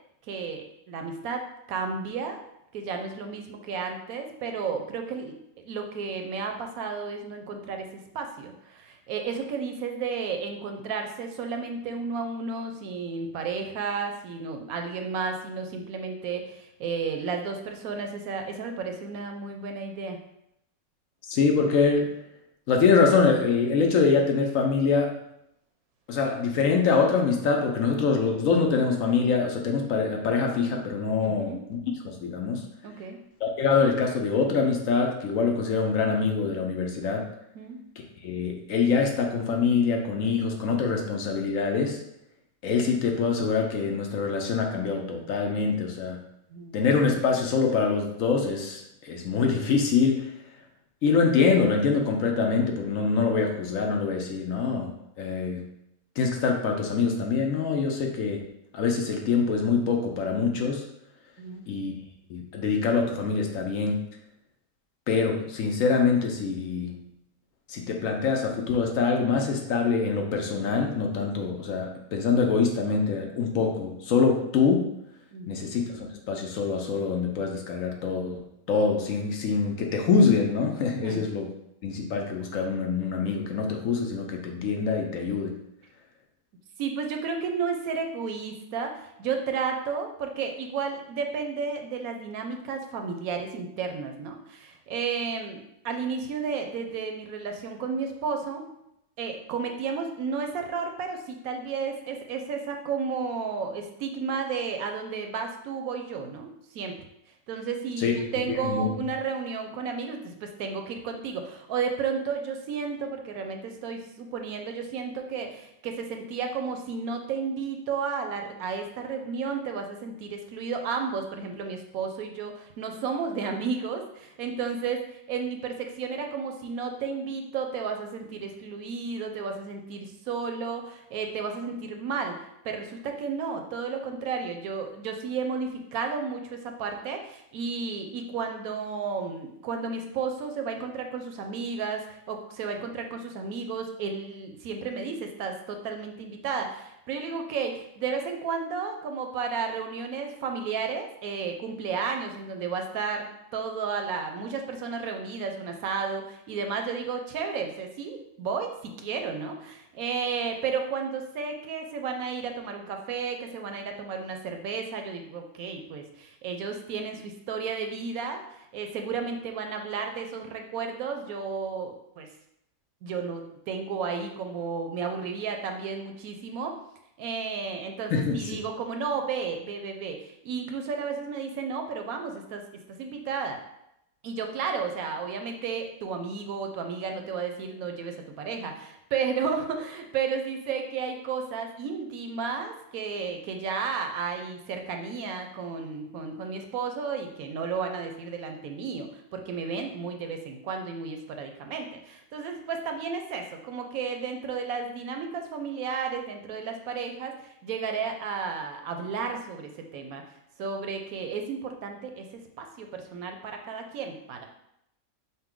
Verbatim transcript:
que la amistad cambia, que ya no es lo mismo que antes, pero creo que lo que me ha pasado es no encontrar ese espacio. Eh, eso que dices de encontrarse solamente uno a uno, sin pareja, sin alguien más, sino simplemente eh, las dos personas, esa, esa me parece una muy buena idea. Sí, porque, o sea, tienes razón, el, el hecho de ya tener familia, o sea, diferente a otra amistad, porque nosotros los dos no tenemos familia, o sea, tenemos pare- pareja fija, pero no hijos, digamos. Ok. Ha llegado el caso de otra amistad, que igual lo considero un gran amigo de la universidad, Mm. que eh, él ya está con familia, con hijos, con otras responsabilidades. Él sí te puedo asegurar que nuestra relación ha cambiado totalmente, o sea, tener un espacio solo para los dos es, es muy difícil. Y lo entiendo, lo entiendo completamente, porque no, no lo voy a juzgar, no le voy a decir, no, eh, tienes que estar para tus amigos también. No, yo sé que a veces el tiempo es muy poco para muchos y, y dedicarlo a tu familia está bien, pero sinceramente si, si te planteas a futuro estar algo más estable en lo personal, no tanto, o sea, pensando egoístamente un poco, solo tú necesitas un espacio solo a solo donde puedas descargar todo, todo, sin, sin que te juzguen, ¿no? Eso es lo principal que busca un, un amigo, que no te juzgue, sino que te entienda y te ayude. Sí, pues yo creo que no es ser egoísta. Yo trato, porque igual depende de las dinámicas familiares internas, ¿no? Eh, al inicio de, de- de mi relación con mi esposo, eh, cometíamos, no es error, pero sí tal vez es, es esa como estigma de a donde vas tú, voy yo, ¿no? Siempre. Entonces, si yo Sí, tengo entiendo. una reunión con amigos, después tengo que ir contigo. O de pronto yo siento, porque realmente estoy suponiendo, yo siento que que se sentía como si no te invito a, la- a esta reunión te vas a sentir excluido. Ambos, por ejemplo, mi esposo y yo, no somos de amigos, entonces en mi percepción era como si no te invito te vas a sentir excluido, te vas a sentir solo, eh, te vas a sentir mal. Pero resulta que no, todo lo contrario. Yo, yo sí he modificado mucho esa parte y, y cuando, cuando mi esposo se va a encontrar con sus amigas o se va a encontrar con sus amigos, él siempre me dice, estás totalmente invitada. Pero yo le digo que de vez en cuando, como para reuniones familiares, eh, cumpleaños, en donde va a estar toda la, muchas personas reunidas, un asado y demás, yo digo, chévere, o sea, sí, voy si quiero, ¿no? Eh, pero cuando sé que se van a ir a tomar un café, que se van a ir a tomar una cerveza, yo digo, ok, pues ellos tienen su historia de vida, eh, seguramente van a hablar de esos recuerdos, yo pues yo no tengo ahí como, me aburriría también muchísimo. Eh, entonces sí Sí. digo como, no, ve, ve, ve, ve. Incluso él a veces me dice, no, pero vamos, estás, estás invitada. Y yo, claro, o sea, obviamente tu amigo o tu amiga no te va a decir no lleves a tu pareja, pero, pero sí sé que hay cosas íntimas que, que ya hay cercanía con, con, con mi esposo y que no lo van a decir delante mío, porque me ven muy de vez en cuando y muy esporádicamente. Entonces, pues también es eso, como que dentro de las dinámicas familiares, dentro de las parejas, llegaré a hablar sobre ese tema, sobre que es importante ese espacio personal para cada quien, para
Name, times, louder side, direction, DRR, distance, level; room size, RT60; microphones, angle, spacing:
voice 1, 0.3-2.4 2.7-20.2 31.2-31.6 32.8-33.2 37.5-37.8 46.5-46.8 61.4-61.7 75.3-75.7 81.0-81.2 86.8-98.7 99.2-107.0 107.5-132.4 132.6-153.3 153.5-168.4 168.7-172.3 173.0-176.8 177.2-182.6 183.0-183.6 184.2-210.2 210.6-214.5, right 5 dB, 75° right, 4 dB, 1.0 m, -33 dB
voice 2, 21.3-22.2 22.7-25.1 26.1-31.8 32.0-32.6 33.4-37.3 38.2-42.0 42.6-46.2 46.7-50.3 51.0-54.9 55.2-55.6 56.2-58.4 58.7-60.8 61.7-61.9 62.3-64.0 65.1-67.0 67.7-74.9 75.5-78.4 78.7-81.5 81.8-85.5 108.0-108.9 178.1-178.4, left 5 dB, 65° left, 2 dB, 1.0 m, -24 dB
5.5 x 2.2 x 3.7 m, 0.79 s
omnidirectional pair, 1.6 m